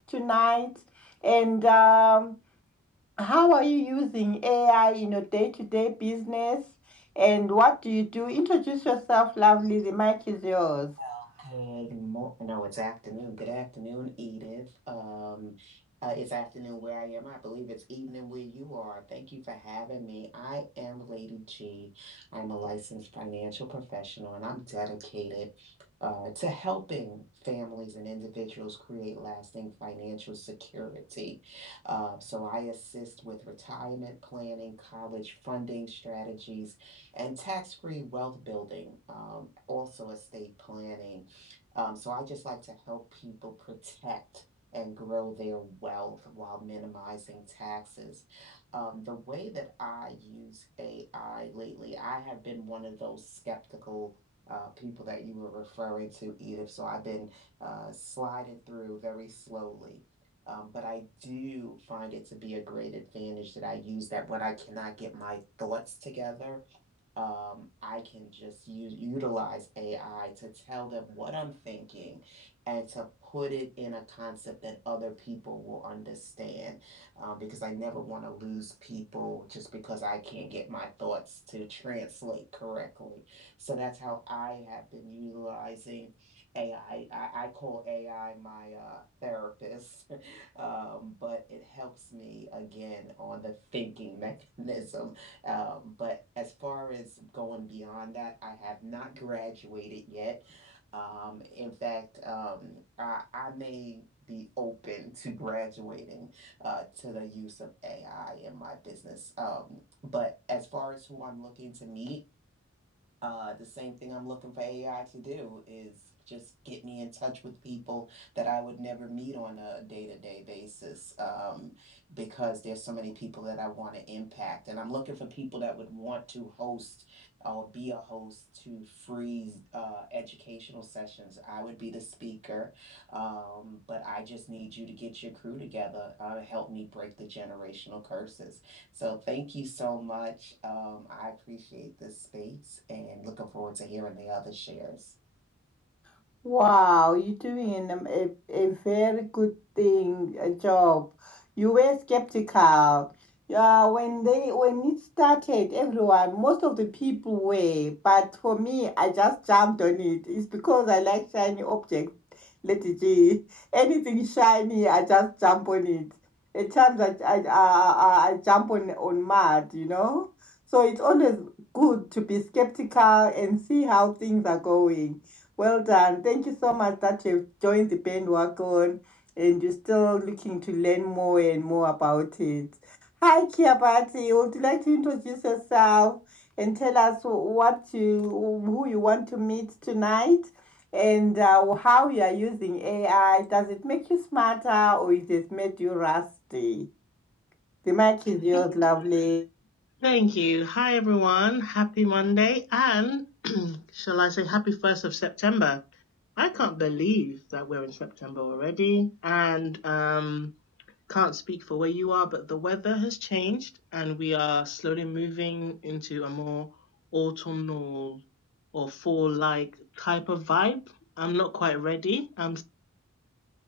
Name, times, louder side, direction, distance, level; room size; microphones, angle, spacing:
voice 1, 0.1-0.7 1.2-2.4 3.2-6.6 7.2-10.9 146.4-151.1 151.6-153.1 153.5-162.1 162.6-163.4 163.7-166.1 166.5-170.3 170.7-171.5 171.7-175.2 175.6-179.0 179.4-182.7 183.2-186.2 186.6-190.4 190.9-196.2 196.5-196.9 197.9-199.4, left 1 dB, 5° left, 0.5 m, -23 dB
voice 2, 11.0-25.7 26.0-44.4 44.7-54.1 54.5-60.0 60.5-66.6 67.2-104.0 104.3-109.8 110.1-112.2 113.2-116.0 116.3-145.1, right 2 dB, 30° right, 0.7 m, -39 dB
voice 3, 200.0-205.8 206.4-210.5 211.1-216.7 217.1-218.2 218.7-219.7 220.0-220.8 221.2-222.6, left 4 dB, 60° left, 0.4 m, -26 dB
3.4 x 3.3 x 2.4 m
head